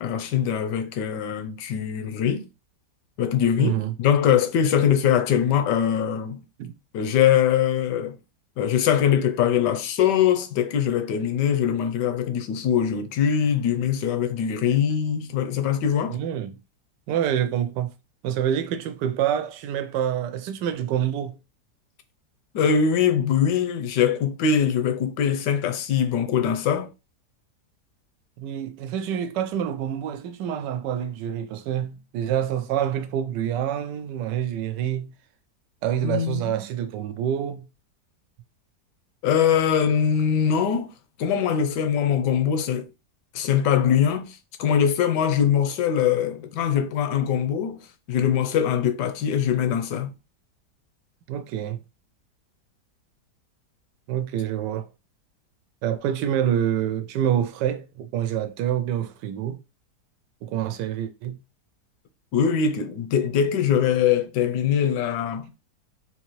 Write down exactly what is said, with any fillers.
arachide avec euh, du riz, avec du riz. Mhm. Donc, euh, ce que je suis en train de faire actuellement, euh, j'ai, euh, je suis en train de préparer la sauce. Dès que je vais terminer, je le mangerai avec du foufou aujourd'hui. Demain, sera avec du riz. C'est pas ce que tu vois? Mhm. Ouais, je comprends. Donc, ça veut dire que tu prépares, tu mets pas. Est-ce que tu mets du gombo? Euh, oui, oui, j'ai coupé, je vais couper cinq à six bongos dans ça. Oui. Est-ce que tu, quand tu mets le gombo, est-ce que tu manges encore avec du riz? Parce que déjà, ça sera un peu trop gluant, manger du riz avec de la sauce arachide de gombo. Euh, non. Comment moi je fais, moi, mon gombo, c'est c'est pas gluant. Comment je fais, moi, je morcelle, euh, quand je prends un gombo, je le morcelle en deux parties et je mets dans ça. Ok, ok, je vois. Et après, tu mets le, tu mets au frais, au congélateur ou bien au frigo pour conserver. Oui, oui, dès, dès que j'aurai terminé la,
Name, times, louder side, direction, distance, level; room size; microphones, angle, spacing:
voice 1, 0.0-2.4 3.2-6.4 6.9-8.2 8.6-16.2 22.5-26.9 36.0-36.6 39.2-40.9 41.2-42.9 43.3-50.1 62.3-65.5, left 8 dB, 80° left, 1.3 m, -22 dB
voice 2, 3.6-3.9 6.6-6.7 16.1-16.6 17.1-17.9 18.2-21.4 28.4-35.1 35.8-37.7 51.3-51.8 54.1-54.9 55.8-59.6 60.4-61.4, right 10 dB, 85° right, 1.2 m, -27 dB
4.1 x 2.8 x 3.0 m
omnidirectional pair, 1.8 m